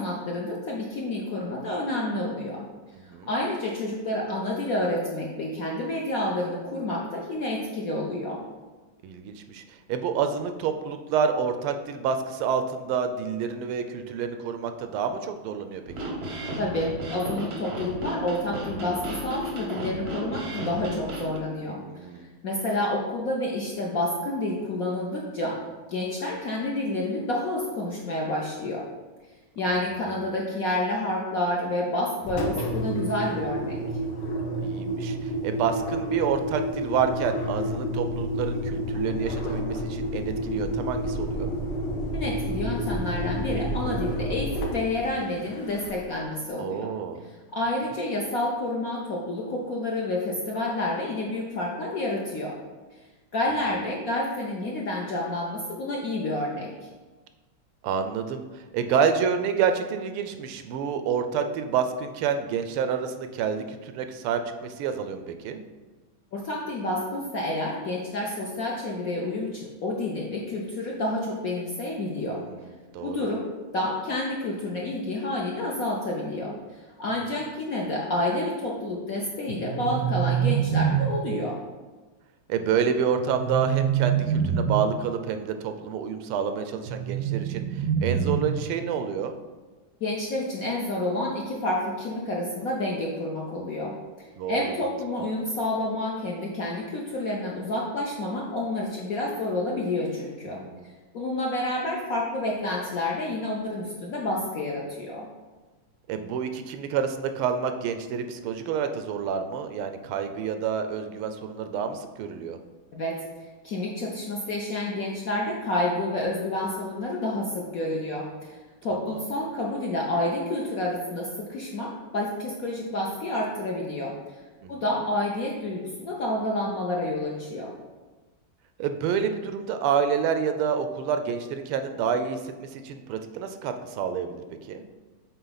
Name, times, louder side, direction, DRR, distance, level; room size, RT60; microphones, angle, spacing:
voice 1, 0.0-2.6 3.0-8.4 16.6-22.0 22.4-25.6 25.9-28.8 29.6-33.8 42.1-46.9 47.2-52.5 53.3-56.7 66.3-72.4 73.0-73.4 73.7-81.6 90.0-100.6 101.1-105.3 112.9-124.4 124.7-127.7, left 1 dB, 65° left, -2 dB, 0.9 m, -29 dB
voice 2, 2.9-3.3 9.0-9.6 9.9-16.1 21.7-22.3 34.6-41.5 46.6-47.2 57.8-65.6 72.3-73.3 77.3-77.4 82.5-89.4 94.4-94.9 100.5-100.9 106.1-112.6 124.6-124.7 128.8-134.8, right 7 dB, 90° right, 8 dB, 1.5 m, -28 dB
sound 1, 15.9-21.4, right 1 dB, 55° right, 0.7 m, -33 dB
Engine, 32.2-46.2, equal, 85° left, 1.7 m, -30 dB
sound 2, 79.5-81.5 83.2-85.1 86.9-88.8, right 8 dB, 70° right, 1.1 m, -26 dB
6.8 x 4.4 x 4.0 m, 1.3 s
omnidirectional pair, 2.3 m